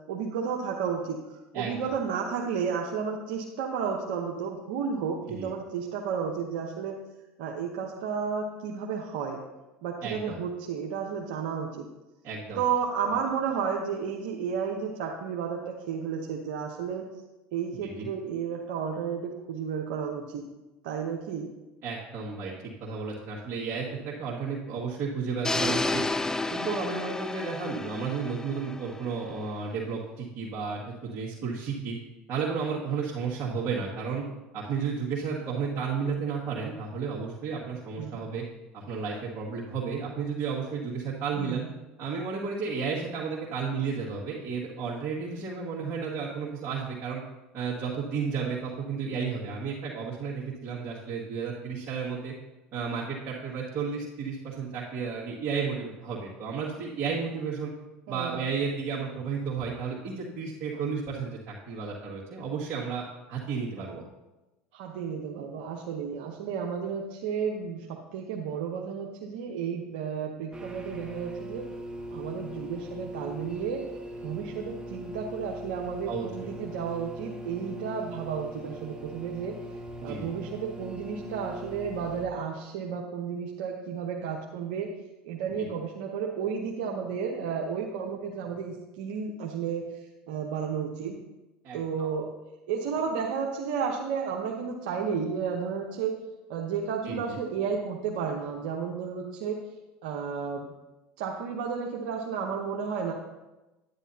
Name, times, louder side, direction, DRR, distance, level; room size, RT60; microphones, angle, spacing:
voice 1, 0.1-7.0 7.4-9.4 9.8-11.8 12.6-17.1 17.5-20.4 20.8-21.5 38.0-38.2 41.4-41.7 58.1-58.5 64.7-71.6 72.1-73.8 74.2-79.5 80.0-84.9 85.2-91.1 91.7-92.3 92.7-96.1 96.5-99.6 100.0-100.7 101.2-103.1, right 6 dB, 75° right, 0 dB, 0.9 m, -32 dB
voice 2, 10.0-10.4 12.2-12.6 17.8-18.1 21.8-22.5 22.8-26.0 26.5-32.0 32.3-34.2 34.5-38.4 38.7-41.6 42.0-47.2 47.5-52.3 52.7-57.7 58.1-63.0 63.3-64.0 76.1-76.5 80.0-80.3 91.6-92.1 97.0-97.4, right 5 dB, 50° right, -6 dB, 2.0 m, -32 dB
sound 1, 25.4-29.5, left 2 dB, 10° left, 0.3 m, -31 dB
sound 2, 70.5-82.3, right 1 dB, 15° right, 1.4 m, -41 dB
10.5 x 10.0 x 2.8 m, 1.0 s
supercardioid pair, 90°, 5 cm